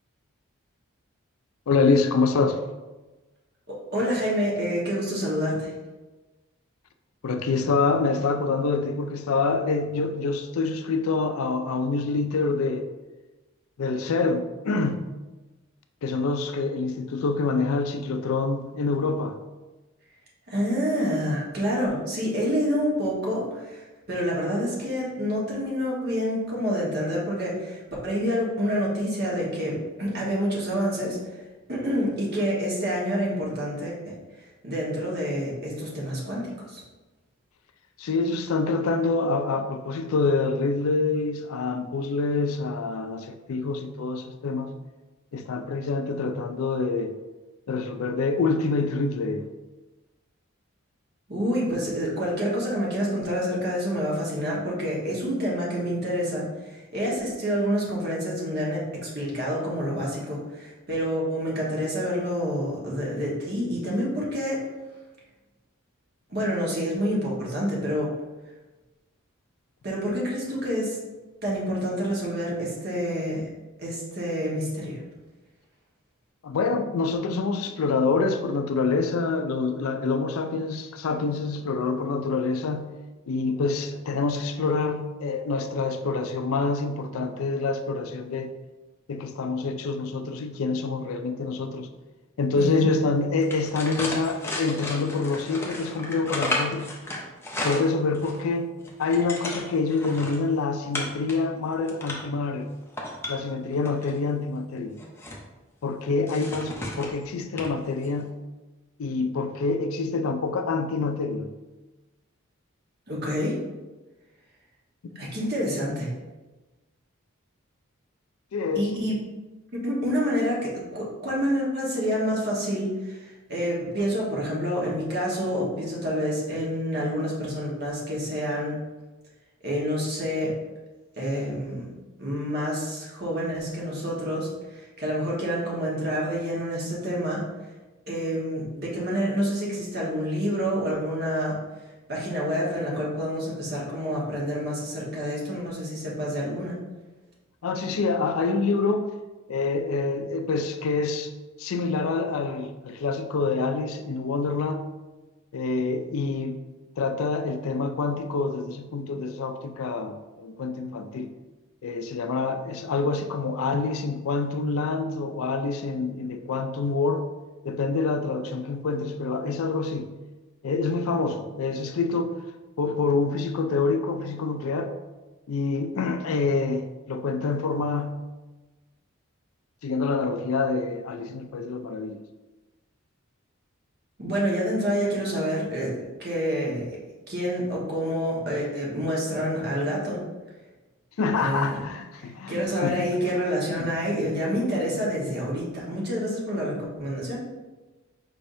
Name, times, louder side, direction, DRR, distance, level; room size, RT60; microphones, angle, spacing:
voice 1, 1.7-2.6 7.2-12.9 13.8-15.1 16.0-19.4 38.0-44.7 45.3-47.1 47.7-49.5 76.4-82.9 83.3-88.5 89.1-91.9 92.4-96.9 97.6-98.7 99.0-102.7 103.3-105.0 105.8-108.4 109.0-111.5 115.2-115.3 118.5-119.0 147.6-149.1 149.5-151.3 151.6-154.9 155.5-156.6 157.0-161.3 161.8-167.3 167.6-170.1 170.6-172.3 172.8-174.9 175.5-178.2 179.8-182.2 191.2-193.1 193.8-194.0 194.9-195.0 196.6-196.7, left 4 dB, 80° left, 8 dB, 0.4 m, -26 dB
voice 2, 3.7-5.7 20.5-31.2 31.7-34.1 34.6-36.8 51.3-64.6 66.3-68.1 69.8-71.0 71.4-73.4 73.8-75.0 92.6-92.8 113.1-113.6 115.1-116.1 118.7-119.1 119.7-128.8 129.6-130.5 131.2-131.9 132.2-137.4 138.1-141.6 142.1-146.8 184.2-186.8 187.3-190.2 191.4-191.8 192.2-197.4, equal, 50° right, -4 dB, 1.2 m, -28 dB
sound 1, 93.4-98.4 98.8-100.4 100.9-101.4 101.7-102.3 102.8-104.1 104.8-105.4 106.3-107.2 107.6-107.7 108.0-108.2, left 1 dB, 10° left, 0.5 m, -33 dB
5.3 x 3.4 x 2.6 m, 1.2 s
head